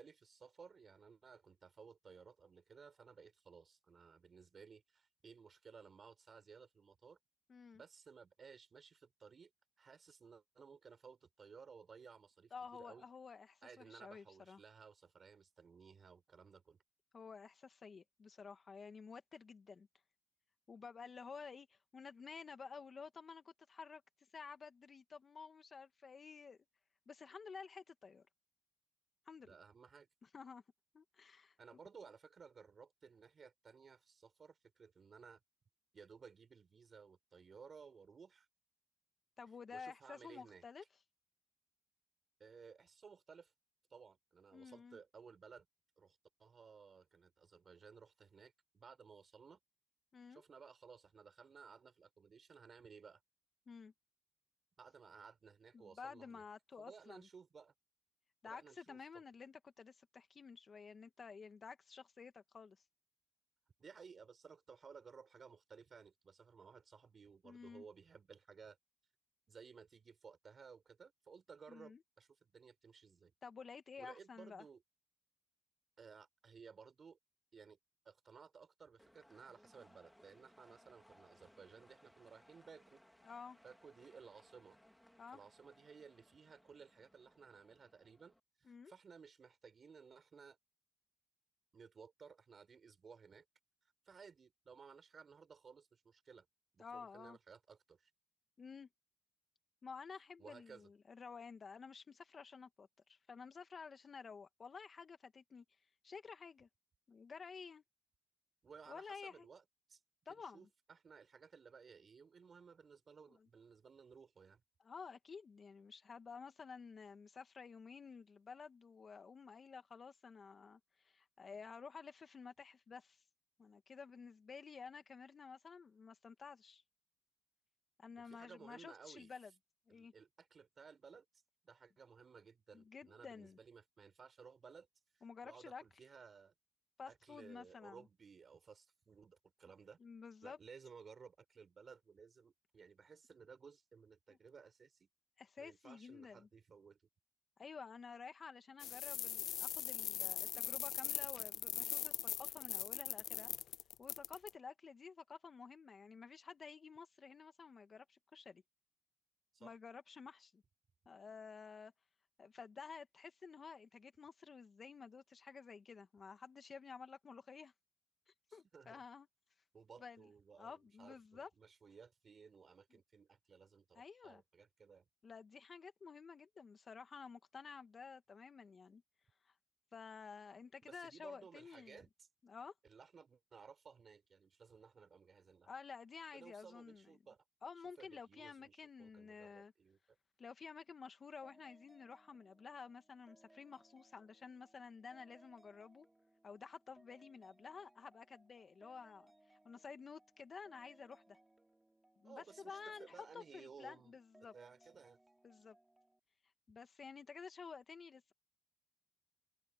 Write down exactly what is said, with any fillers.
لي في السفر يعني انا كنت افوت طيارات قبل كده، فانا بقيت خلاص انا بالنسبه لي ايه المشكله لما اقعد ساعه زياده في المطار؟ امم بس ما بقاش ماشي في الطريق حاسس ان انا ممكن افوت الطياره واضيع مصاريف اه كتير هو قوي. هو احساس قاعد ان وحش انا قوي بحوش بصراحة. لها وسفريه مستنيها والكلام ده كله. هو احساس سيء بصراحة، يعني موتر جدا. وببقى اللي هو ايه، وندمانة بقى، واللي هو طب ما انا كنت اتحركت ساعة بدري، طب ما هو مش عارفة ايه. بس الحمد لله لحقت الطيارة. الحمد لله. ده اهم حاجه. انا برضو على فكره جربت الناحيه التانية في السفر، فكره ان انا يا دوب اجيب الفيزا والطياره واروح طب وده واشوف هعمل احساسه ايه هناك. مختلف؟ آه، احساسه مختلف طبعا. يعني انا وصلت امم اول بلد رحتها كانت اذربيجان، رحت هناك بعد ما وصلنا امم شفنا بقى خلاص احنا دخلنا قعدنا في الاكوموديشن، هنعمل ايه بقى امم بعد ما قعدنا هناك بعد ووصلنا ما هناك؟ قعدتوا فبدأنا اصلا. نشوف بقى. ده بدأنا عكس نشوف طب تماما اللي انت كنت لسه بتحكيه من شوية، ان انت يعني ده عكس شخصيتك خالص. دي حقيقة، بس انا كنت بحاول اجرب حاجة مختلفة. يعني كنت بسافر مع واحد صاحبي وبرضه امم هو بيحب الحاجة زي ما تيجي في وقتها وكده، فقلت اجرب امم اشوف الدنيا بتمشي ازاي. طب ولقيت ايه ولقيت احسن بقى؟ برضه آه، هي برضو يعني اقتنعت اكتر بفكره انها على حسب البلد، لان احنا مثلا كنا اذربيجان دي احنا كنا رايحين باكو. اه باكو دي العاصمه، اه فالعاصمه دي هي اللي فيها كل الحاجات اللي احنا هنعملها تقريبا. امم فاحنا مش محتاجين ان احنا نتوتر، احنا قاعدين اسبوع هناك، فعادي لو ما عملناش حاجه النهارده خالص مش مشكله، اه بكره ممكن اه نعمل حاجات اكتر امم ما انا احب وهكذا. ال- الروقان ده. انا مش مسافره عشان اتوتر، فانا مسافره علشان اروق. والله حاجه فاتتني، مش هجرى حاجه، جرى ايه يعني؟ وعلى ولا اي حسب حاجه. الوقت طبعا. بنشوف احنا الحاجات اللي باقيه ايه وايه المهم بالنسبه له بالنسبه لنا نروحه يعني. اه اكيد، يعني مش هبقى مثلا مسافره يومين لبلد واقوم قايله خلاص انا هروح الف في المتاحف بس. وانا كده بالنسبه لي انا كميرنا مثلا ما استمتعتش. انا وفي ما حاجة ما مهمة شفتش قوي، البلد. ايه؟ ال- الأكل بتاع البلد ده حاجة مهمة جدا. إن أنا جدا. بالنسبة لي ما ما ينفعش أروح بلد وما جربش وأقعد آكل الاكل. فيها فاست أكل فود مثلا. أوروبي أو فاست فود أو الكلام ده. لا، بالظبط. لازم أجرب أكل البلد، ولازم يعني بحس إن ده جزء من التجربة أساسي. ما اساسي ينفعش إن جدا. حد يفوته. ايوه انا رايحه علشان اجرب ال... اخد ال- التجربه كامله واشوف الثقافه من اولها لاخرها. وثقافه الاكل دي ثقافه مهمه، يعني ما فيش حد هيجي مصر هنا مثلا وما يجربش الكشري، ما صح؟ يجربش محشي. أه... فده تحس ان هو انت جيت مصر وازاي ما دوتش حاجه زي كده؟ ما حدش يا ابني عمل لك ملوخيه. ف... وبط بل... وبقر اه مش عارف بالظبط. مشويات فين وأماكن فين أكلة لازم تروحها ايوه. وحاجات كده يعني. لا دي حاجات مهمه جدا بصراحه، انا مقتنعه بده تماما يعني. فانت بس كده دي برضو من شوقتني. الحاجات اه اللي احنا بنعرفها هناك، يعني مش لازم ان احنا نبقى مجهزين لها. اه لا دي عادي بنوصل اظن وبنشوف يعني. بقى، اه نشوف ممكن لو في الريفيوز اماكن، ونشوف ممكن نجرب آه، ايه وكده. لو في اماكن مشهورة واحنا عايزين نروحها من قبلها، مثلا مسافرين مخصوص علشان مثلا ده انا لازم اجربه، او ده حاطه في بالي من قبلها، هبقى كاتباه اللي هو انا سايد نوت كده، انا عايزه اروح ده. اه بس بس بس بقى تفرق بقى نحطه في انهي البلان يوم بتاع بالظبط. كده يعني. بالظبط. بس يعني انت كده شوقتني لسه.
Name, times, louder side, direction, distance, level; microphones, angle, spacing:
voice 1, 0.0-7.2 7.7-9.5 9.8-13.1 13.6-16.8 29.4-30.1 31.6-35.4 35.9-38.5 39.7-40.6 42.4-43.5 43.9-45.7 46.0-49.6 50.3-53.2 54.8-56.4 56.8-57.7 58.4-59.2 63.8-68.8 69.5-73.3 74.0-74.8 76.0-77.2 77.5-77.8 78.0-83.0 83.6-84.8 85.3-90.6 91.7-93.4 94.1-96.5 96.7-98.1 100.4-100.9 108.6-109.6 109.9-110.0 110.3-114.6 128.2-129.3 129.9-134.9 135.1-136.5 137.1-140.0 140.4-145.1 145.6-147.0 159.5-159.7 168.5-169.0 169.7-175.1 180.8-182.3 182.8-185.7 186.3-187.4 188.0-190.0 202.2-204.2 204.5-205.2, right 6 dB, 45° right, 7.7 m, -59 dB
voice 2, 7.5-7.8 12.5-14.6 17.1-19.9 20.7-24.0 24.3-26.6 27.1-28.2 29.3-29.5 30.3-30.6 30.9-31.5 39.4-40.8 44.5-45.0 50.1-50.4 53.7-53.9 55.7-57.2 58.4-62.8 67.4-67.8 71.7-72.0 73.4-74.6 83.2-83.6 85.2-85.4 88.7-88.9 96.8-97.4 98.6-98.9 99.8-105.6 106.0-106.7 107.1-107.8 108.9-109.5 110.3-110.7 113.4-113.5 114.8-123.2 123.6-126.8 128.0-129.5 129.9-130.1 132.7-133.6 135.2-135.8 137.0-138.1 140.0-140.6 144.3-144.4 145.4-146.5 147.6-152.1 152.4-153.5 154.0-158.6 159.6-160.6 161.1-161.9 162.4-167.7 168.5-169.3 170.0-170.3 170.6-171.5 174.0-174.4 175.2-179.0 179.5-179.6 179.9-182.0 182.4-182.7 185.7-187.1 187.6-189.7 190.4-196.1 196.4-201.4 202.2-204.5 205.4-205.8 206.7-208.3, left 5 dB, 40° left, 1.9 m, -52 dB
sound 1, 79.0-88.4, equal, 5° left, 2.9 m, -68 dB
sound 2, 148.8-154.5, left 11 dB, 75° left, 0.5 m, -40 dB
sound 3, 191.4-206.2, right 2 dB, 15° right, 4.3 m, -69 dB
cardioid pair, 90°, 0 cm